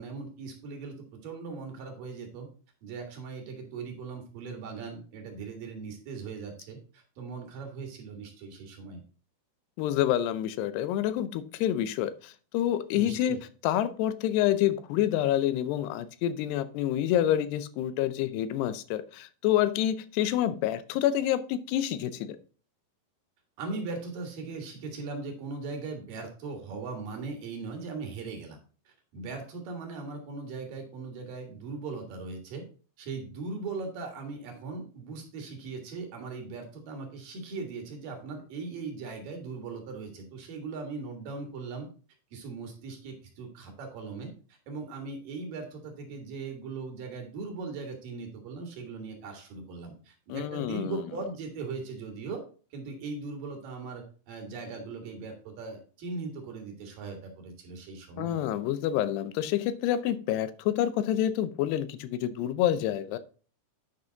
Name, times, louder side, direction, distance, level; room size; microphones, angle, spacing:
voice 1, 0.0-2.5 2.8-9.0 12.9-13.4 23.6-28.6 28.9-32.7 33.0-41.9 42.3-52.4 52.7-58.4, right 4 dB, 60° right, 3.0 m, -39 dB
voice 2, 9.8-13.4 13.6-22.4 50.3-51.0 58.2-63.2, left 11 dB, 85° left, 2.7 m, -28 dB
9.6 x 5.7 x 3.9 m
omnidirectional pair, 4.7 m